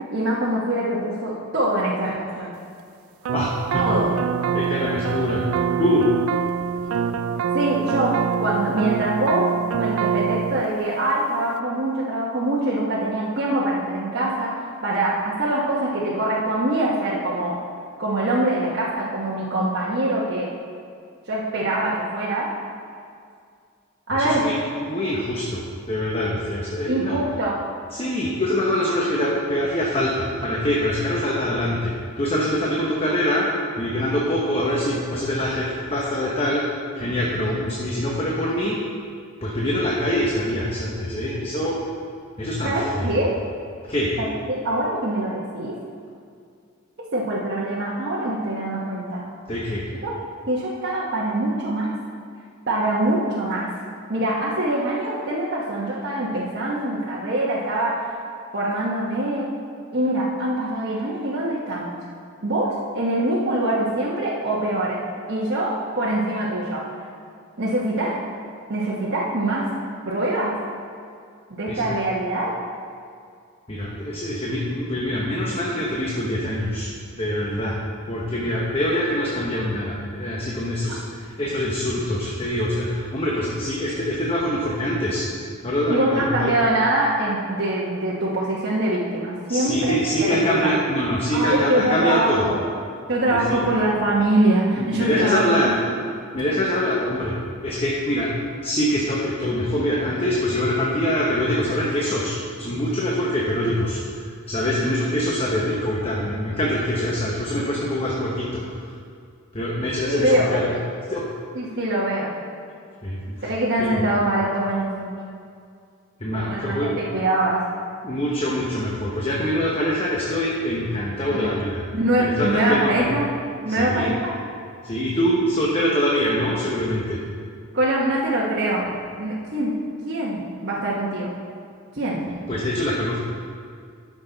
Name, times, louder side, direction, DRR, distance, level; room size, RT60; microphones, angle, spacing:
voice 1, 0.1-2.5 3.8-4.1 7.5-9.5 9.8-17.6 18.0-20.5 21.3-22.5 24.1-24.5 26.9-27.6 42.6-43.3 44.2-45.7 47.0-49.2 50.0-50.2 50.5-51.9 52.7-53.7 54.1-58.1 58.5-59.5 59.9-62.0 62.4-65.0 65.3-66.9 67.6-68.2 68.7-69.7 70.0-70.6 71.5-72.5 85.9-90.7 91.3-92.6 93.1-95.6 110.1-110.5 111.5-112.3 113.4-115.3 116.3-117.6 121.3-121.5 121.9-123.3 123.6-124.3 127.7-129.7 130.1-131.3 131.9-132.3, right 1 dB, 55° right, -6 dB, 1.1 m, -23 dB
sound 1, 3.2-10.6, right 7 dB, 75° right, 0.3 m, -25 dB
voice 2, 3.3-3.8 4.5-5.4 5.8-6.1 24.1-27.2 27.9-33.5 33.8-36.6 36.9-38.8 39.4-41.7 42.4-43.1 43.9-44.1 49.5-49.8 71.7-72.0 73.7-76.9 77.2-77.8 78.1-85.2 85.6-86.5 89.5-92.4 93.3-93.6 94.8-95.7 96.3-97.3 97.6-98.3 98.6-108.8 109.5-110.7 111.1-111.2 113.0-113.5 113.8-114.0 116.2-116.9 118.0-121.8 122.2-123.1 123.8-124.1 124.8-127.2 132.5-133.2, equal, 25° left, -4 dB, 0.9 m, -24 dB
12.5 x 6.1 x 3.9 m, 2.3 s
head